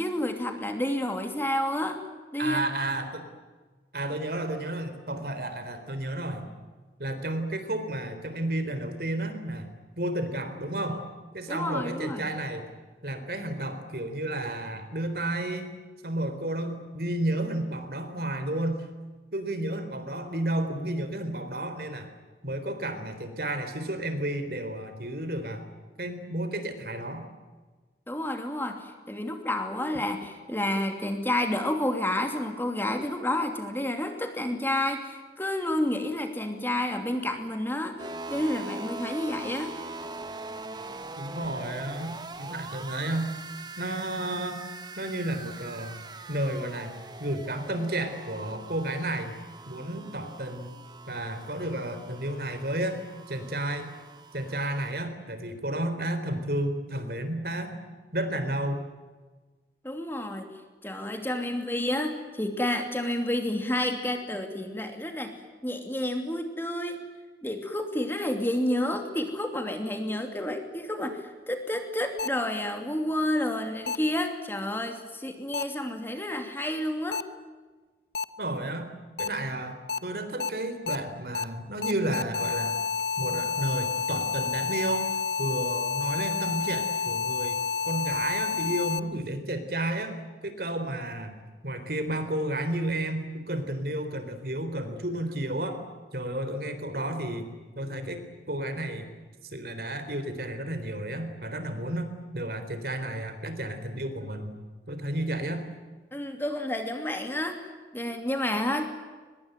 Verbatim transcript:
chứ người thật là đi rồi sao á. Đi À à tôi, à tôi nhớ rồi, tôi nhớ rồi, tổng lại là, là, là tôi nhớ rồi. Là trong cái khúc mà trong em vê lần đầu tiên á là vô tình gặp đúng không? Cái đúng xong rồi rồi cái đúng chàng rồi. trai này làm cái hành động kiểu như là đưa tay, xong rồi cô đó ghi nhớ hình bóng đó hoài luôn, cứ ghi nhớ hình bóng đó, đi đâu cũng ghi nhớ cái hình bóng đó, nên là mới có cảnh là chàng trai này xuyên suốt em vê đều ờ, giữ được à, cái mỗi cái trạng thái đó. Đúng rồi, đúng rồi. Tại vì lúc đầu á là là chàng trai đỡ cô gái, xong rồi cô gái từ lúc đó là trời đây là rất thích chàng trai, cứ luôn nghĩ là chàng trai ở bên cạnh mình á, cho nên là bạn mới thấy như vậy á. Đúng rồi á, hiện tại tôi thấy không, nó nó như là một ờ, lời gọi là gửi gắm tâm trạng của cô gái này, muốn tỏ tình và có được ờ, tình yêu này với ờ, chàng trai chàng trai này á, tại vì cô đó đã thầm thương thầm mến đã rất là lâu. Đúng rồi, trời ơi trong em vê á thì ca trong em vê thì hay, ca từ thì lại rất là nhẹ nhàng vui tươi, điệp khúc thì rất là dễ nhớ, điệp khúc mà bạn hãy nhớ cái bài cái khúc mà thích thích thích rồi à, quơ quơ rồi này kia, trời ơi nghe xong mình thấy rất là hay luôn á. Rồi á, cái này à, tôi rất thích cái đoạn mà nó như là gọi là một à, lời tỏ tình đáng yêu, vừa nói lên tâm trạng của người con gái á, thì yêu muốn gửi đến chàng trai á, cái câu mà ngoài kia bao cô gái như em cũng cần tình yêu, cần được hiếu, cần một chút nuông chiều á. Trời ơi, tôi nghe câu đó thì tôi thấy cái cô gái này thực sự là đã yêu chàng trai này rất là nhiều đấy á, và rất là muốn á, được à, chàng trai này à, đáp trả lại tình yêu của mình. Tôi thấy như vậy á. Ừ, tôi cũng thấy giống bạn á. Ờ, nhưng mà á,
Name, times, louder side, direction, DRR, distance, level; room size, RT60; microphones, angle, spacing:
voice 1, 0.0-2.0 2.3-2.7 11.5-12.2 28.1-39.8 59.8-60.5 60.8-65.3 65.6-67.0 67.4-77.2 106.1-107.6 107.9-108.9, left 1 dB, 10° left, 5 dB, 2.7 m, -30 dB
voice 2, 2.4-3.2 3.9-6.5 7.0-11.1 11.3-12.7 13.0-15.7 16.0-18.9 19.3-22.1 22.4-25.6 26.0-27.2 41.2-43.3 43.8-44.6 45.0-46.0 46.3-46.9 47.2-49.3 49.7-50.8 51.1-53.0 53.3-53.9 54.3-57.8 58.1-58.8 78.4-78.9 79.2-82.8 83.2-85.1 85.4-87.6 87.8-90.1 90.4-91.4 91.6-95.8 96.1-97.5 97.8-99.1 99.4-104.5 104.9-105.6, right 1 dB, 60° right, 9 dB, 3.9 m, -32 dB
sound 1, 38.0-54.9, right 3 dB, 25° right, 1.7 m, -42 dB
sound 2, 72.2-72.3 73.9-74.0 75.5-75.6 77.1-77.2 78.1-78.2 79.2-79.3 79.9-80.0 80.4-80.5 80.9-81.0 81.3-81.4 81.8-89.0, left 5 dB, 70° left, 1.0 m, -29 dB
23.5 x 21.5 x 9.3 m, 1.3 s
head